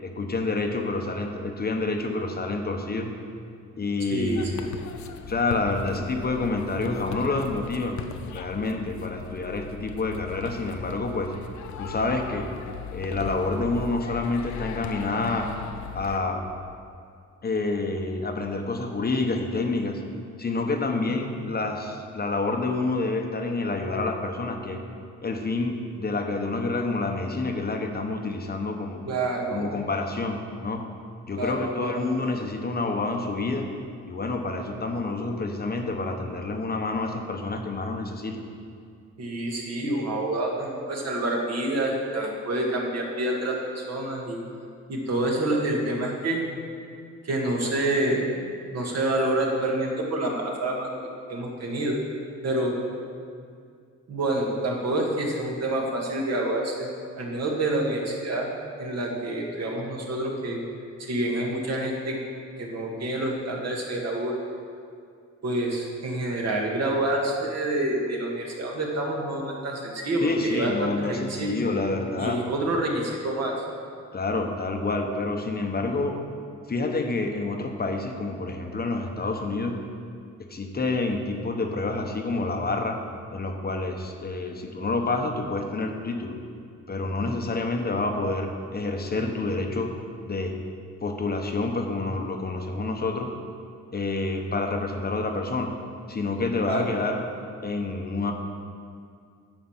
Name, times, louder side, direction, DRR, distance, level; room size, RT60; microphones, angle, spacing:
voice 1, 0.0-3.1 3.7-4.6 5.3-8.0 8.3-11.3 11.8-12.5 12.9-15.5 15.9-16.4 17.4-20.0 20.4-24.8 25.2-29.0 29.5-30.8 31.3-33.7 34.1-38.4 70.2-72.4 74.1-76.2 76.7-79.8 80.5-83.0 83.3-86.4 86.9-89.9 90.2-90.5 91.0-93.3 93.9-95.7 96.1-97.2 97.6-98.3, left 3 dB, 30° left, 3 dB, 1.0 m, -28 dB
voice 2, 4.1-4.6 29.1-29.7 31.4-31.9 39.2-44.4 44.9-46.4 47.2-48.3 48.7-50.9 51.3-52.0 52.4-52.8 54.1-56.9 57.2-58.5 58.8-60.6 61.0-62.1 62.6-64.3 65.4-71.5 72.2-73.5 89.2-89.3 96.7-96.9, right 1 dB, 55° right, -1 dB, 2.0 m, -27 dB
Football match, 4.3-16.2, left 6 dB, 70° left, 0.7 m, -38 dB
9.8 x 5.0 x 7.3 m, 2.3 s
cardioid pair, 90°, 30 cm